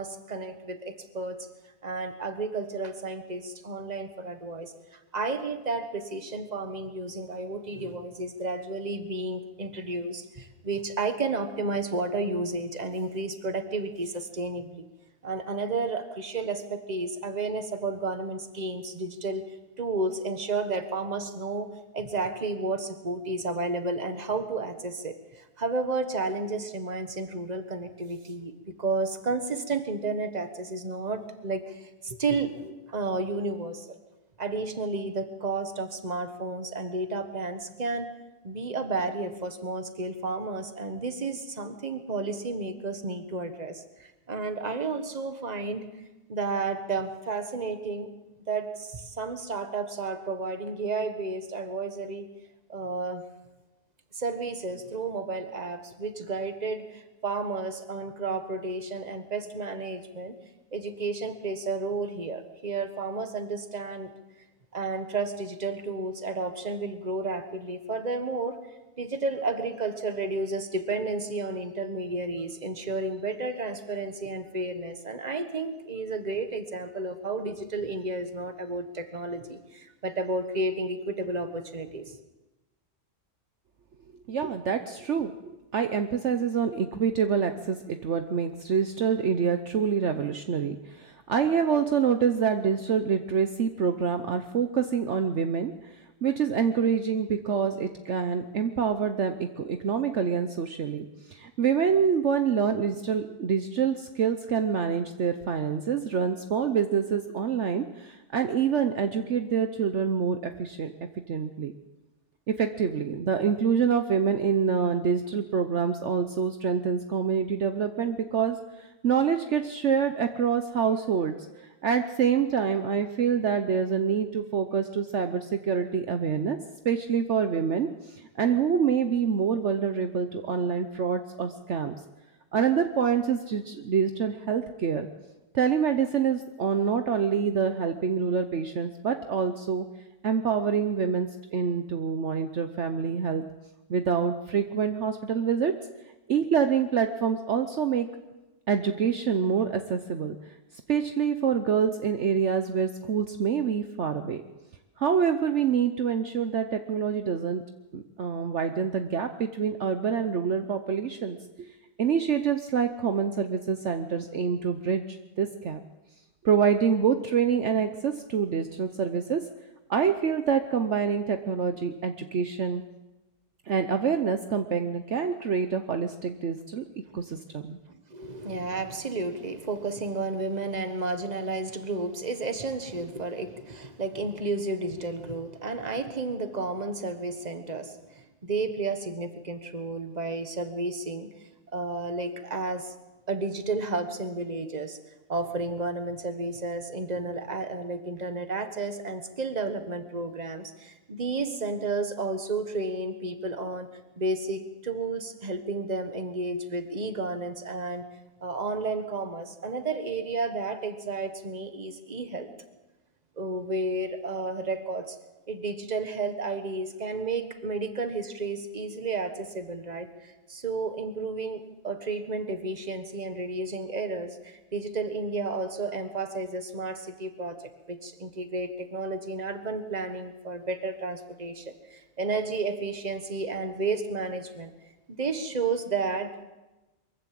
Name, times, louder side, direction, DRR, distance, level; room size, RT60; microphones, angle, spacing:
voice 1, 0.0-1.5 1.8-14.8 15.2-19.5 19.8-28.5 28.8-34.0 34.4-38.1 38.4-45.8 46.3-48.1 48.5-52.3 52.7-53.2 54.1-60.4 60.7-64.1 64.7-68.6 69.0-82.2 177.9-191.3 191.7-192.9 193.3-195.0 195.3-203.9 204.2-208.0 208.4-212.5 213.4-215.2 215.5-234.7 235.1-236.4, right 3 dB, 30° right, 8 dB, 1.5 m, -32 dB
voice 2, 84.3-95.9 96.2-110.9 111.3-111.7 112.5-126.6 126.8-132.0 132.5-135.1 135.5-139.9 140.2-143.4 143.9-145.7 146.3-148.1 148.7-150.4 150.9-154.4 155.0-157.6 157.9-161.7 162.0-165.8 166.4-169.4 169.9-172.8 173.7-176.8 177.1-177.8, right 7 dB, 60° right, 8 dB, 1.1 m, -26 dB
23.0 x 15.0 x 7.6 m, 1.1 s
omnidirectional pair, 1.4 m